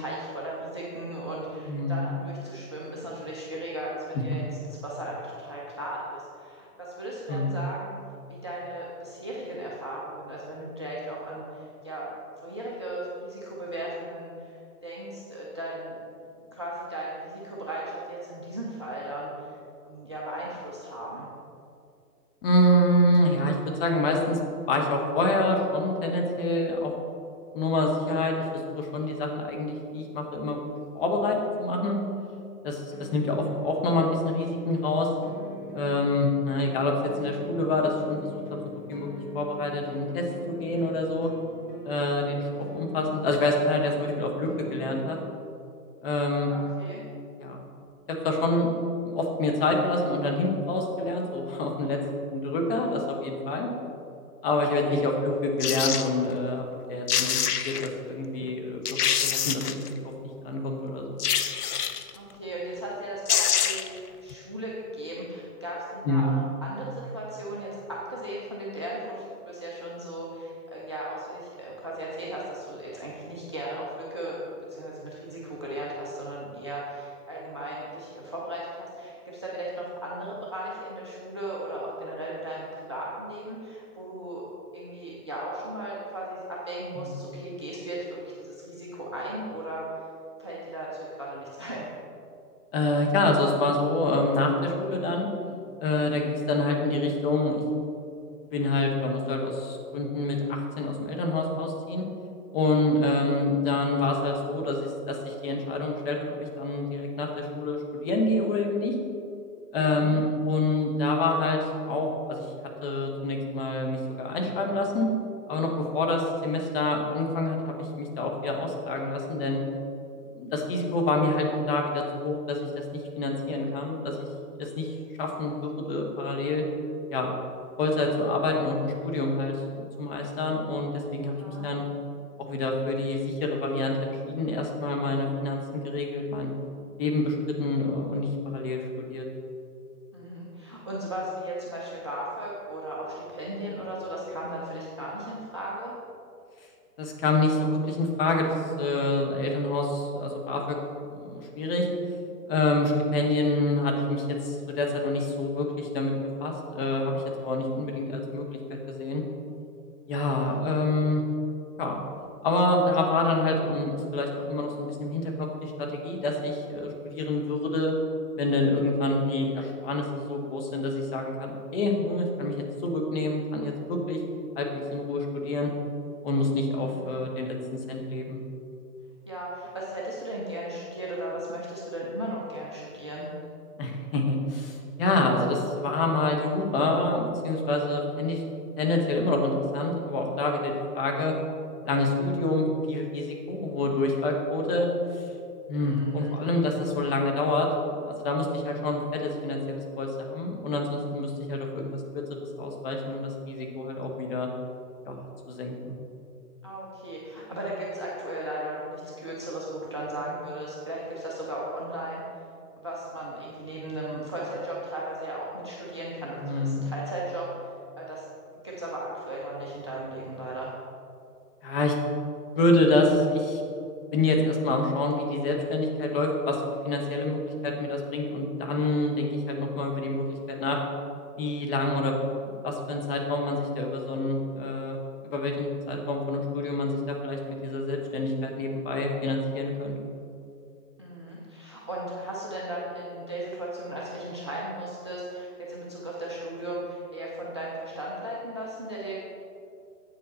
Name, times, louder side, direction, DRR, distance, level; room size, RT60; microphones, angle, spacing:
voice 1, 0.0-4.4 4.7-8.0 8.3-12.1 12.4-16.0 16.5-19.6 19.8-21.3 46.5-47.0 54.8-55.0 62.1-84.4 84.7-89.9 90.4-91.9 109.9-110.2 131.4-131.8 140.1-145.9 160.1-160.7 176.8-177.2 179.3-183.3 195.8-196.4 206.6-212.4 212.8-217.7 218.0-218.3 218.6-220.7 241.0-249.2, right 1 dB, 20° right, -6 dB, 0.4 m, -36 dB
voice 2, 1.7-2.1 7.3-7.6 22.4-24.4 24.7-26.9 27.5-30.6 30.9-32.0 32.6-35.1 35.7-38.6 38.9-39.1 39.3-41.3 41.8-45.2 46.0-46.5 47.4-47.6 48.1-48.7 49.0-52.0 52.3-53.7 54.4-57.4 57.6-60.1 60.4-61.2 66.0-66.3 87.0-87.2 92.7-95.3 95.8-97.6 98.5-102.0 102.5-108.9 109.7-112.5 112.8-115.1 115.5-119.6 120.4-124.3 124.6-124.9 125.2-126.6 127.1-127.3 127.8-129.6 130.0-131.8 132.5-136.5 137.0-139.2 147.0-150.8 151.1-151.9 152.5-156.1 156.4-158.6 158.9-159.2 160.1-161.2 161.8-162.0 162.4-167.9 168.4-174.2 174.6-175.7 176.2-177.5 177.9-178.4 183.8-188.4 188.8-191.3 191.8-194.9 195.2-195.3 195.7-197.7 198.1-202.2 202.6-204.5 205.0-205.9 216.4-216.8 221.6-222.0 222.6-223.6 224.1-230.8 231.4-235.0 235.2-240.0, left 2 dB, 35° left, 2 dB, 1.3 m, -27 dB
sound 1, 32.9-45.3, left 1 dB, 90° left, 2.2 m, -43 dB
sound 2, 55.6-56.1 56.8-56.9 57.1-57.9 58.4-58.5 58.9-59.9 61.2-62.1 62.9-63.0 63.3-64.0 64.3-64.4, left 8 dB, 75° left, 0.7 m, -25 dB
8.4 x 7.1 x 4.1 m, 2.5 s
hypercardioid pair, 135°, 48 cm